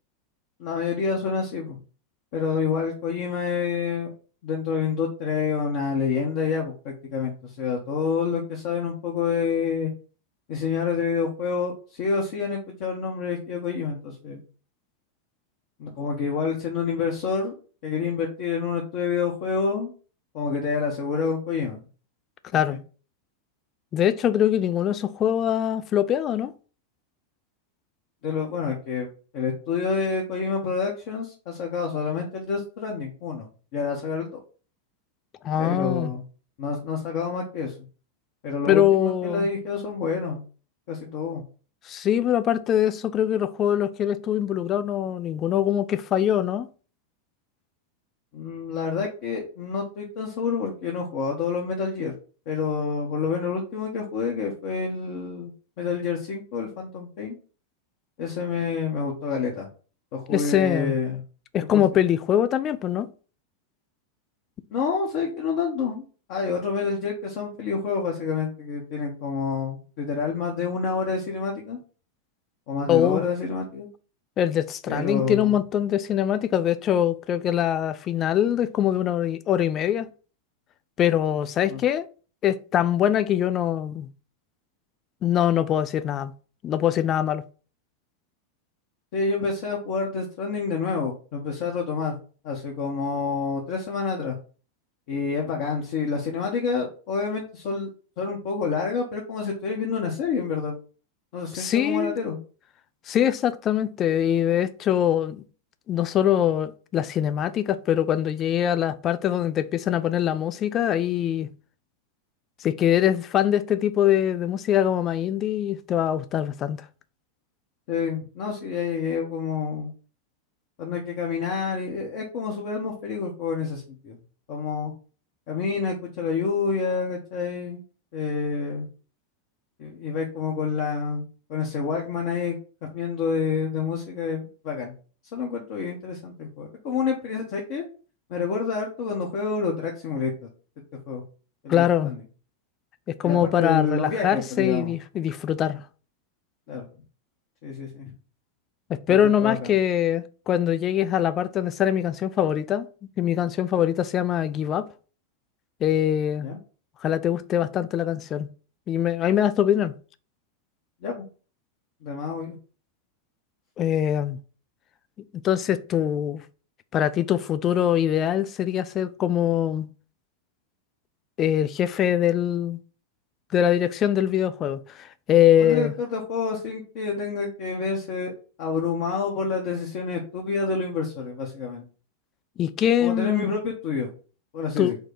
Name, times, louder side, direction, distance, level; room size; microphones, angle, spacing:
voice 1, 0.6-1.8 2.3-4.1 4.4-9.9 10.5-14.4 15.8-17.5 17.8-19.9 20.3-21.8 22.7-22.8 28.2-29.1 29.3-34.3 35.6-36.2 36.6-37.7 38.4-40.4 40.9-41.4 48.3-52.1 52.5-57.3 58.2-59.7 60.1-61.2 61.6-61.8 64.7-66.0 66.3-71.8 72.7-73.9 74.9-75.5 81.7-81.8 89.1-92.2 92.4-94.4 95.1-97.9 98.2-100.8 101.3-102.4 117.9-119.9 120.8-124.2 124.5-124.9 125.5-127.8 128.1-128.9 129.8-131.2 131.5-132.6 132.9-134.9 135.3-137.8 138.3-140.3 141.1-141.2 141.6-142.2 143.2-144.9 146.7-146.9 147.6-148.1 149.1-149.7 156.4-156.6 161.0-161.2 162.0-162.6 175.6-178.3 178.6-181.8 183.0-184.1 184.5-185.0, left 5 dB, 50° left, 0.8 m, -28 dB
voice 2, 23.9-26.5 35.4-36.1 38.7-39.5 41.9-46.7 60.3-61.0 61.5-63.1 72.9-73.2 74.4-80.1 81.0-82.1 82.4-84.1 85.2-86.3 86.6-87.4 101.5-102.2 103.1-105.4 105.9-111.5 112.6-116.8 141.7-142.1 143.2-145.8 148.9-152.9 153.2-154.9 155.8-156.5 157.0-158.5 158.9-160.0 163.8-164.4 165.4-166.4 166.9-169.9 171.4-172.8 173.5-175.9 182.6-183.5 184.8-184.9, left 10 dB, 30° left, 0.3 m, -23 dB
4.4 x 2.2 x 4.4 m
figure-of-eight pair, 90°, 0 cm